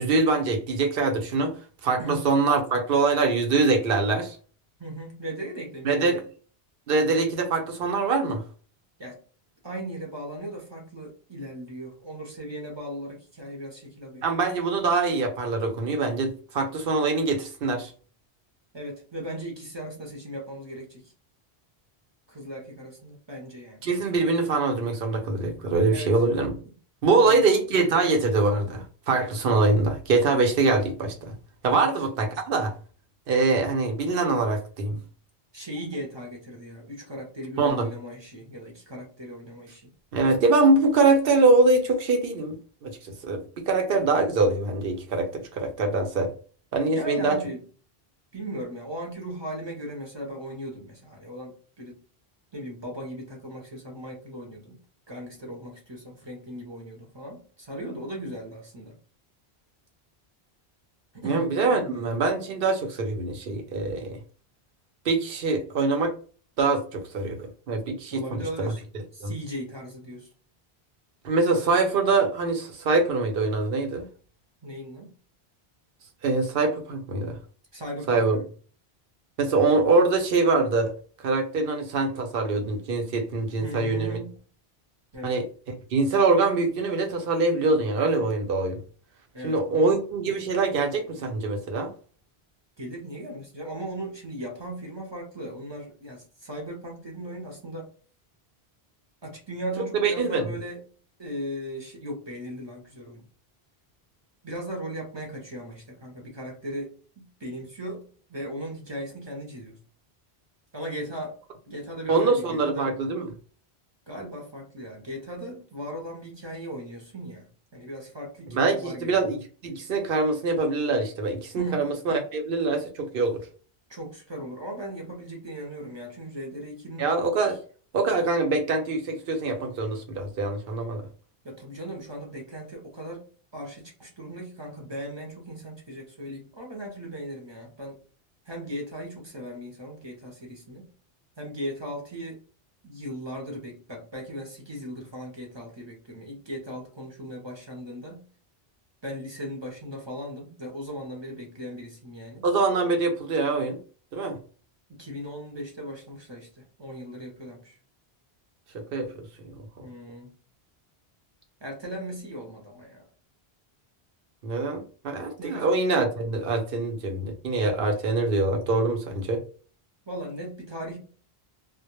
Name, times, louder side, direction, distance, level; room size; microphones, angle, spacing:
voice 1, 0.0-1.5 1.8-4.4 5.8-6.2 6.9-8.4 14.2-17.9 23.8-26.6 27.0-31.3 31.6-32.7 33.3-35.0 37.6-37.9 40.1-42.9 43.2-46.3 46.7-47.4 61.2-64.2 65.1-66.1 66.6-67.4 67.7-68.7 69.2-69.3 71.2-74.0 76.2-77.4 78.1-78.4 79.4-80.9 81.2-84.2 85.2-85.5 85.9-88.8 89.4-91.9 100.0-100.4 112.1-113.3 118.5-123.4 127.0-127.6 127.9-131.1 152.4-153.8 154.1-154.4 158.7-159.6 164.4-169.4, right 3 dB, 65° right, 0.8 m, -24 dB
voice 2, 4.8-6.1 9.0-9.2 9.6-14.2 18.7-21.1 22.3-23.8 25.9-26.2 27.1-27.5 31.7-31.9 35.5-39.9 46.9-47.6 48.3-52.0 52.5-54.8 55.1-59.0 61.1-62.2 68.1-68.8 69.1-70.3 74.6-75.1 77.7-78.4 83.6-84.4 85.1-85.4 89.3-89.8 92.8-97.9 99.2-100.8 101.2-103.3 104.4-109.8 110.7-111.4 111.7-112.9 114.1-117.5 117.7-119.2 121.6-122.3 123.9-127.1 127.5-127.6 131.4-133.3 133.5-138.0 138.5-140.9 141.4-142.4 142.8-148.3 149.0-152.5 154.9-157.8 159.8-160.3 161.6-163.1 165.4-165.8 170.1-171.0, equal, 30° right, 0.6 m, -37 dB
2.2 x 2.1 x 2.8 m
omnidirectional pair, 1.1 m